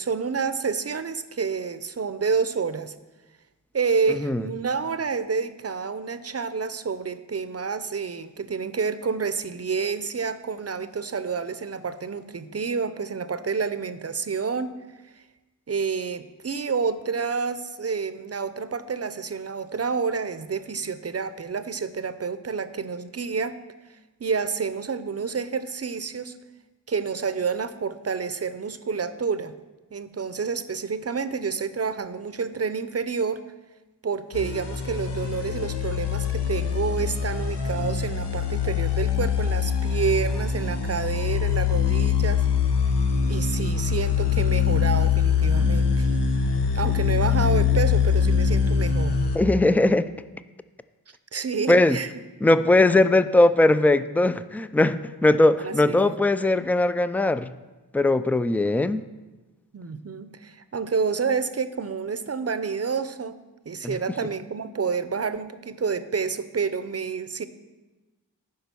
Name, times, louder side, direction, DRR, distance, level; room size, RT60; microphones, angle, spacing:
voice 1, 0.0-2.9 3.7-14.7 15.1-15.2 15.7-23.6 24.2-26.3 26.9-29.5 29.9-33.4 34.0-42.5 43.3-46.1 46.7-49.2 51.3-52.1 55.6-56.2 59.7-63.4 63.7-67.5, right 5 dB, 35° right, 12 dB, 0.7 m, -29 dB
voice 2, 4.1-4.4 49.3-50.1 51.7-52.0 52.4-57.5 57.9-59.1 63.8-64.0, left 2 dB, 5° left, 13 dB, 0.4 m, -20 dB
sound 1, 34.3-49.4, left 7 dB, 75° left, 1.1 m, -23 dB
10.5 x 5.2 x 6.9 m, 1.2 s
cardioid pair, 45°, 41 cm